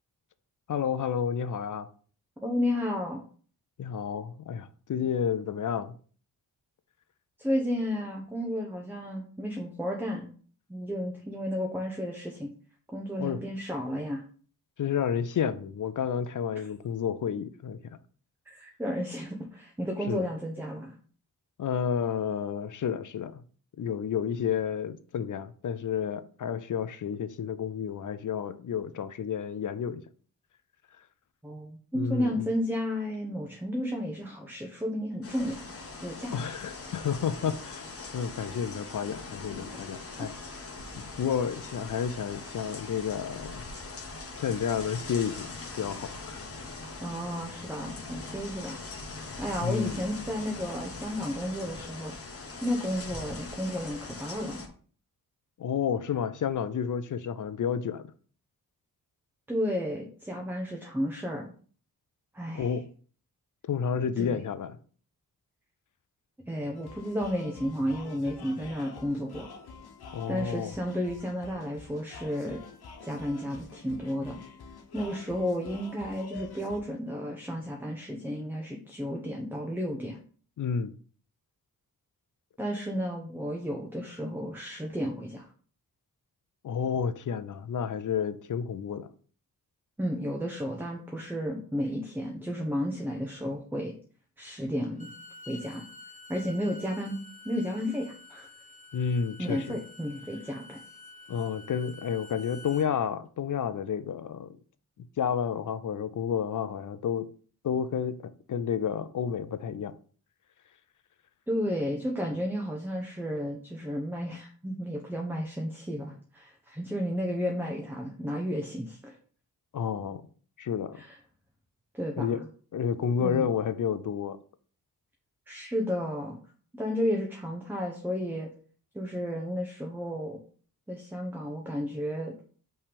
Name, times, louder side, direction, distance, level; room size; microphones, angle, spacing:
voice 1, 0.7-1.9 3.8-6.0 13.2-13.4 14.8-18.0 20.1-20.3 21.6-23.4 23.8-30.0 31.0-31.1 31.9-32.5 36.3-37.9 38.1-40.4 41.2-43.6 44.4-45.5 45.8-46.4 49.6-50.0 55.6-58.1 62.5-62.9 63.7-64.8 70.1-70.7 80.6-80.9 86.6-89.1 98.9-99.8 101.3-104.6 105.2-107.3 107.6-108.2 108.5-109.9 119.7-120.2 120.6-121.0 122.2-122.4 122.7-124.4, left 7 dB, 55° left, 0.5 m, -30 dB
voice 2, 2.4-3.2 7.4-10.3 10.7-12.5 12.9-14.2 18.5-20.9 31.4-35.6 36.0-36.6 40.2-40.6 47.0-48.8 49.4-52.1 52.6-54.6 59.5-61.5 62.3-62.7 64.2-64.4 66.5-69.5 70.3-72.6 73.0-74.4 74.9-80.2 82.6-85.5 90.0-93.9 94.4-95.1 95.5-95.8 96.3-97.2 97.4-98.5 99.4-100.8 111.5-119.2 121.0-121.1 121.9-122.5 123.2-123.5 125.5-126.4 126.7-128.5 128.9-130.4 130.9-132.3, equal, 5° right, 0.9 m, -32 dB
sound 1, 35.2-54.7, left 3 dB, 35° left, 1.4 m, -41 dB
sound 2, 66.7-76.8, left 5 dB, 85° left, 1.1 m, -48 dB
Bowed string instrument, 94.8-102.9, left 3 dB, 20° left, 1.1 m, -49 dB
5.5 x 3.4 x 5.2 m
wide cardioid pair, 110°, 37 cm